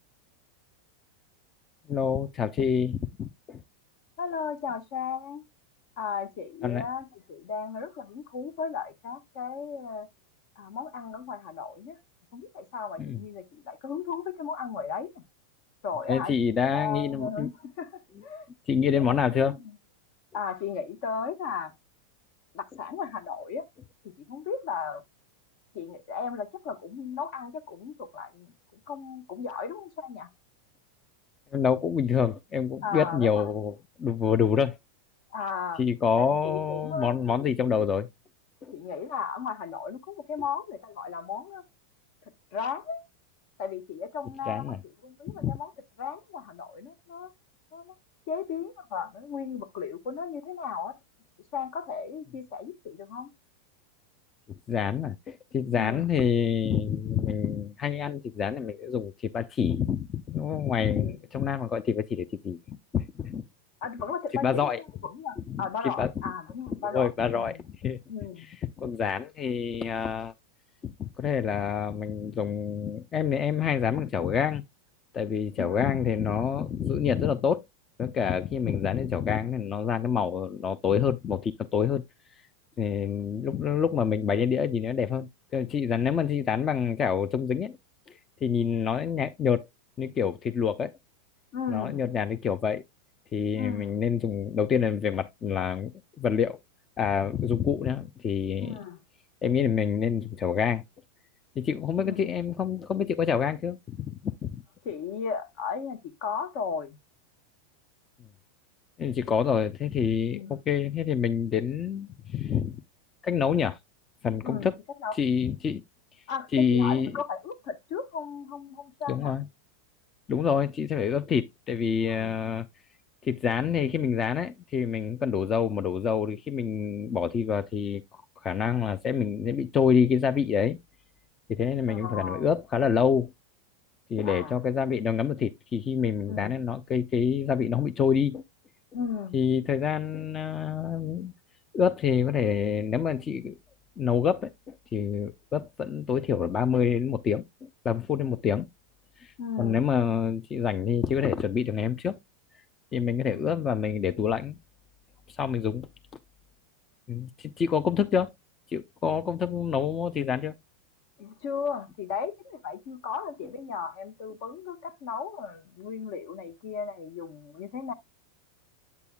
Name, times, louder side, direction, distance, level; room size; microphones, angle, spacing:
voice 1, 1.9-3.6 6.6-6.8 13.0-13.2 16.1-17.5 18.7-19.5 31.5-33.7 34.0-34.8 35.8-38.1 38.6-38.7 44.5-44.8 45.4-45.6 54.5-63.4 64.4-64.8 65.5-65.6 66.0-66.1 66.9-68.0 68.4-70.3 70.8-74.6 75.1-77.6 78.0-82.0 82.8-87.8 88.1-89.7 90.0-90.9 91.7-92.8 93.3-96.6 97.0-98.7 99.4-100.8 101.6-104.6 109.0-112.8 113.2-113.8 114.2-114.7 115.2-115.8 116.5-117.1 119.1-119.4 120.3-122.7 123.2-128.0 128.4-130.8 131.5-133.3 134.1-138.4 139.3-141.3 141.7-143.6 144.0-148.7 149.2-152.2 152.9-154.6 155.3-155.9 157.1-158.3 158.7-160.5, left 7 dB, 30° left, 0.5 m, -27 dB
voice 2, 4.2-5.4 6.0-10.1 10.6-12.0 12.3-15.1 15.8-16.4 16.7-18.5 18.8-19.8 20.3-21.7 22.5-23.7 24.0-25.0 25.7-28.5 28.9-30.3 32.8-33.5 35.3-35.8 36.2-37.5 38.7-41.6 42.5-43.0 43.6-44.8 45.0-45.7 46.0-47.3 47.7-47.9 48.3-51.0 51.5-53.3 55.8-56.1 60.9-61.2 63.8-64.7 65.0-67.6 68.1-68.5 75.6-76.0 91.5-92.0 93.5-93.9 97.6-97.8 98.6-99.0 102.0-102.3 104.8-107.0 110.3-110.6 114.4-114.7 115.0-115.3 116.3-119.3 122.1-122.4 131.9-132.5 134.2-134.6 136.3-136.5 138.9-139.4 149.4-149.8 153.3-153.7 161.2-167.9, left 6 dB, 60° left, 1.1 m, -35 dB
8.3 x 6.8 x 2.2 m
hypercardioid pair, 100°, 0 cm